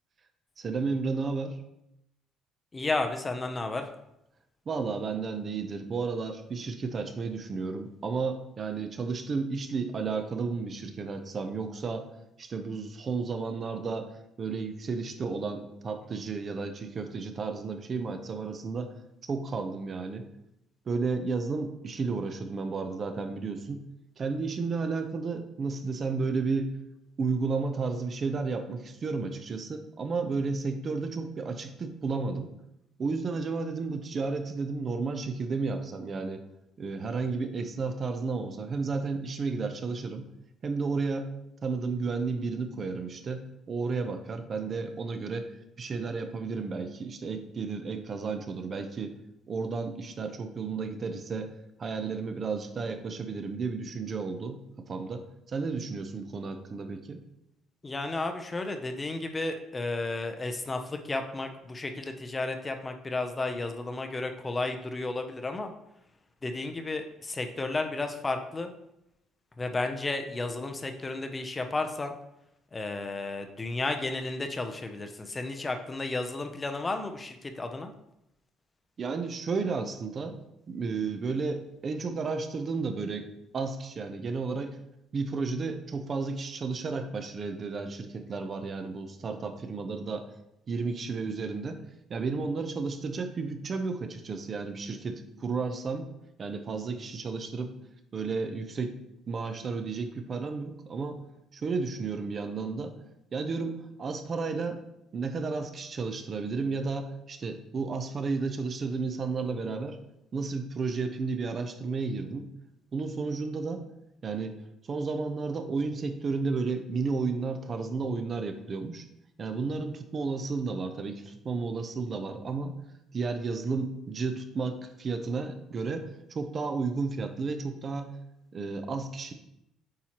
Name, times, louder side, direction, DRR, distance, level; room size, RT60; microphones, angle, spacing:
voice 1, 0.6-1.6 4.7-12.1 12.4-14.1 14.4-18.9 19.2-20.3 20.9-23.8 24.2-26.7 27.2-32.5 33.0-36.4 36.8-40.3 40.6-41.3 41.6-45.5 45.8-49.1 49.5-51.5 51.8-57.2 79.0-80.4 80.7-84.8 85.1-90.3 90.7-91.8 92.1-96.1 96.4-97.7 98.1-99.0 99.3-101.2 101.5-103.0 103.3-104.8 105.1-110.0 110.3-112.5 112.9-113.8 114.2-114.6 114.9-119.1 119.4-122.8 123.1-128.2 128.5-129.3, right 4 dB, 35° right, 8 dB, 0.5 m, -32 dB
voice 2, 2.7-3.9 57.8-65.7 66.4-68.7 69.6-72.1 72.7-77.9, left 2 dB, 20° left, 6 dB, 0.5 m, -33 dB
8.5 x 4.4 x 2.9 m, 0.84 s
cardioid pair, 145°, 0 cm